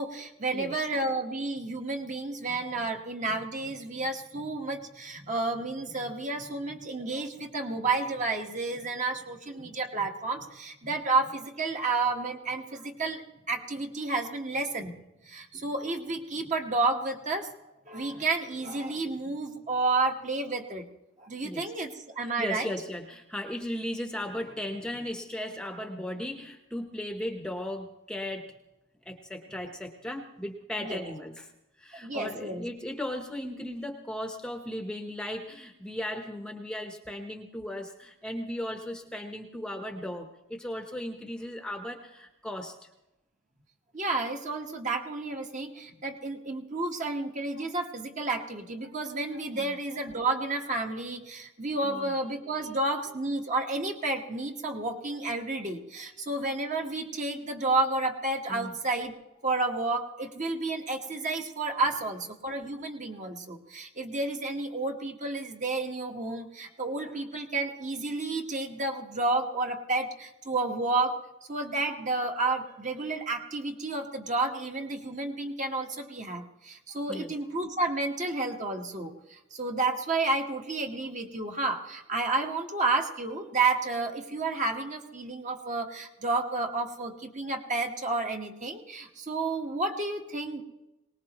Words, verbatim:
whenever Yes. uh, we human beings, when uh, in nowadays we are so much uh, means uh, we are so much engaged with the mobile devices and our social media platforms, that our physical um, and, and physical activity has been lessened. So if we keep a dog with us, we can easily move or play with it. Do you think Yes. it's, am I Yes, right? yes, yes. Uh, it releases our tension and stress our body to play with dog, cat, et cetera, et cetera, with pet Yes, animals. Or yes, yes. it, it also increase the cost of living. Like we are human, we are spending to us, and we also spending to our dog. It also increases our cost. Yeah, it's also that only I was saying, that it improves and encourages a physical activity, because when we there is a dog in a family, we have, uh, Mm. because dogs needs, or any pet needs a walking every day. So whenever we take the dog or a pet Mm. outside for a walk, it will be an exercise for us also, for a human being also. If there is any old people is there in your home, the old people can easily take the dog or a pet to a walk, so that the our regular activity of the dog, even the human being, can also be had. So it Yes. improves our mental health also. So that's why I totally agree with you. Huh? I, I want to ask you that uh, if you are having a feeling of a dog, uh, of uh, keeping a pet or anything, so what do you think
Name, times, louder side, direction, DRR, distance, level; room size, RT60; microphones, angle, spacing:
voice 1, 0.0-14.9 15.2-17.5 17.9-20.8 21.2-22.7 30.8-31.0 32.0-32.6 43.9-59.1 59.4-71.2 71.5-90.6, right 3 dB, 35° right, 3 dB, 1.4 m, -31 dB
voice 2, 0.5-0.9 21.4-21.7 22.2-28.5 29.0-31.5 31.8-42.8 49.5-49.8 51.8-52.1 52.6-52.7 58.5-58.7 77.1-77.3, left 1 dB, 5° left, 4 dB, 1.0 m, -36 dB
23.0 x 19.0 x 3.1 m, 0.95 s
head